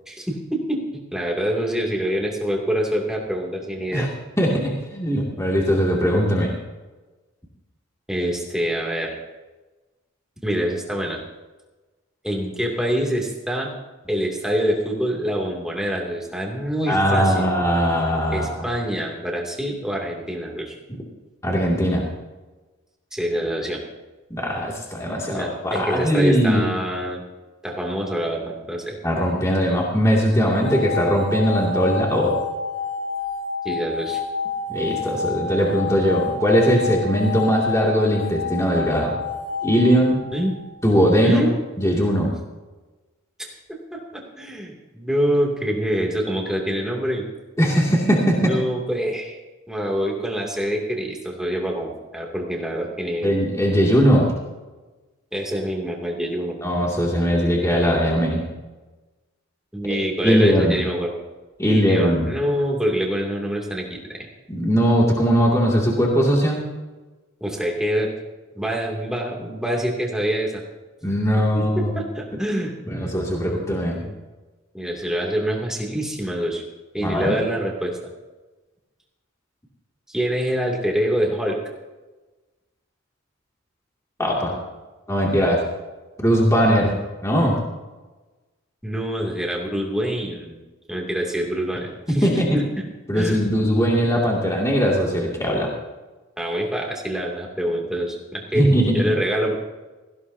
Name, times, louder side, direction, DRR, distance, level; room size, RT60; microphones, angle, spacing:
voice 1, 0.1-4.1 8.1-9.1 10.4-11.2 12.2-13.7 14.1-17.5 18.3-20.8 23.1-23.8 25.3-27.2 27.6-29.0 33.6-34.2 40.3-40.5 41.2-41.5 43.4-43.5 43.9-47.2 48.4-49.4 49.7-53.3 55.3-56.6 59.7-61.1 61.6-64.3 67.4-68.1 68.5-70.6 71.5-72.7 74.0-74.2 74.7-76.6 76.9-78.0 80.1-81.6 88.8-90.6 90.9-92.6 93.1-93.4 96.4-99.5, equal, 5° right, -1 dB, 2.6 m, -25 dB
voice 2, 4.4-6.5 16.9-18.7 21.4-22.1 24.3-26.6 29.0-32.4 34.7-39.2 39.6-40.2 40.8-41.5 41.8-42.3 47.6-48.6 53.2-54.3 56.6-58.5 59.9-60.0 60.2-60.8 61.6-62.3 64.5-66.6 71.0-71.9 72.9-74.0 77.0-77.3 84.2-84.5 85.1-85.6 86.2-86.9 87.2-87.6 92.1-92.6 93.1-95.7 98.5-99.0, equal, 15° left, -3 dB, 2.4 m, -20 dB
sound 1, 30.5-40.7, left 4 dB, 65° left, 3.7 m, -29 dB
18.0 x 15.5 x 2.8 m, 1.2 s
head